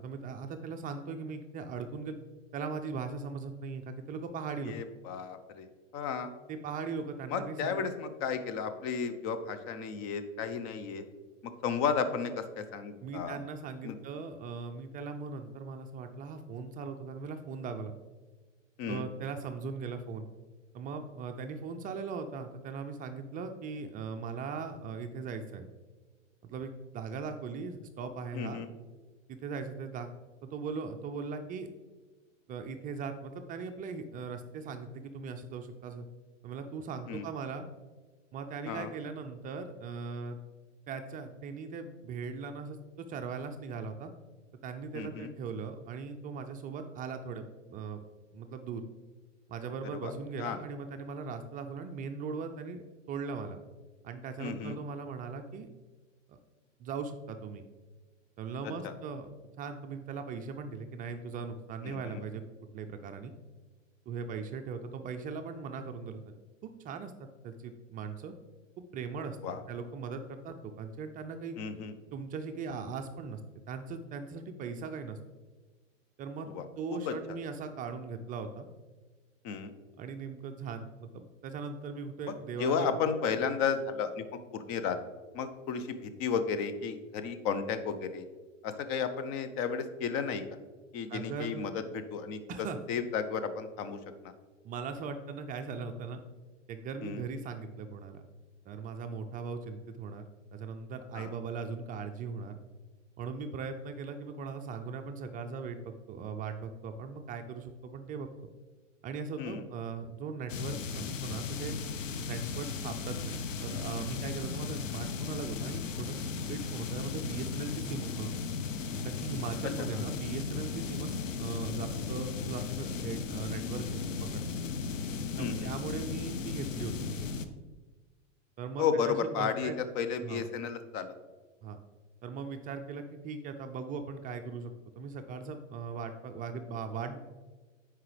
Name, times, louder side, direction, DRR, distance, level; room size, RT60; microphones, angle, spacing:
voice 1, 0.0-2.2 2.5-4.7 6.5-7.8 13.0-17.9 18.9-20.3 20.7-25.7 26.5-28.6 29.3-31.7 32.5-36.1 36.4-37.6 38.3-40.4 40.9-44.1 44.6-48.0 48.3-48.8 49.5-52.8 53.1-53.6 54.0-55.7 56.3-56.4 56.8-57.6 58.4-59.3 59.6-62.4 62.7-63.3 64.1-67.1 67.4-68.3 68.9-71.6 72.1-73.4 73.7-75.2 76.2-76.5 76.8-78.7 80.0-83.0 91.1-91.7 92.5-92.8 94.6-96.2 96.7-98.2 98.7-100.2 100.5-102.6 103.2-108.3 109.0-111.8 112.3-116.2 116.5-118.4 119.0-124.0 124.3-124.4 125.4-127.3 128.6-129.8 130.2-130.4 131.6-131.8 132.2-137.2, right 5 dB, 25° right, 6 dB, 0.4 m, -39 dB
voice 2, 4.6-5.7 5.9-6.3 7.3-11.0 11.6-13.4 13.8-14.0 18.8-19.0 28.3-28.7 37.1-37.3 38.7-38.9 44.9-45.3 50.0-50.1 50.4-50.6 54.4-54.8 58.8-58.9 61.8-62.2 69.4-69.6 71.6-71.9 76.5-76.7 76.9-77.1 79.4-79.7 82.3-82.4 82.6-84.2 84.5-85.0 85.3-88.3 88.6-90.4 90.9-92.4 92.9-94.0 94.2-94.3 97.0-97.2 101.1-101.3 109.4-109.6 119.8-120.0 125.4-125.7 128.8-131.1, left 6 dB, 45° left, 10 dB, 0.8 m, -33 dB
sound 1, 110.5-127.5, left 5 dB, 90° left, 0.7 m, -36 dB
9.3 x 4.8 x 3.3 m, 1.3 s
hypercardioid pair, 105°, 37 cm